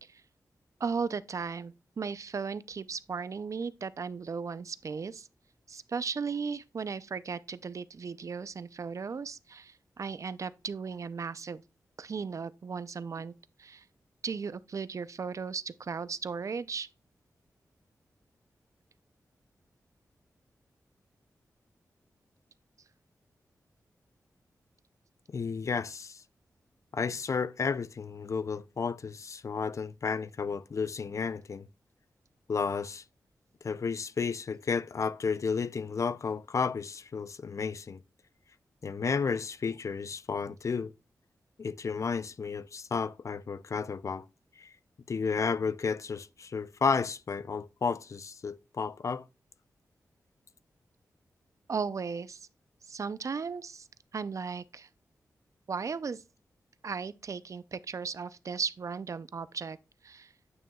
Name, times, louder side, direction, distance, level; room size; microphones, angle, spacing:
voice 1, 0.8-5.3 5.7-11.6 12.0-13.3 13.6-13.8 14.2-16.9 51.7-52.5 52.9-53.9 54.1-54.9 55.7-56.2 56.8-59.8 60.0-60.3, right 5 dB, 55° right, 0.5 m, -36 dB
voice 2, 25.3-26.2 26.9-31.7 32.5-33.0 33.6-38.0 38.8-40.9 41.6-44.2 44.6-44.7 45.1-49.2, left 5 dB, 55° left, 0.4 m, -32 dB
9.1 x 6.1 x 2.3 m
cardioid pair, 70°, 6 cm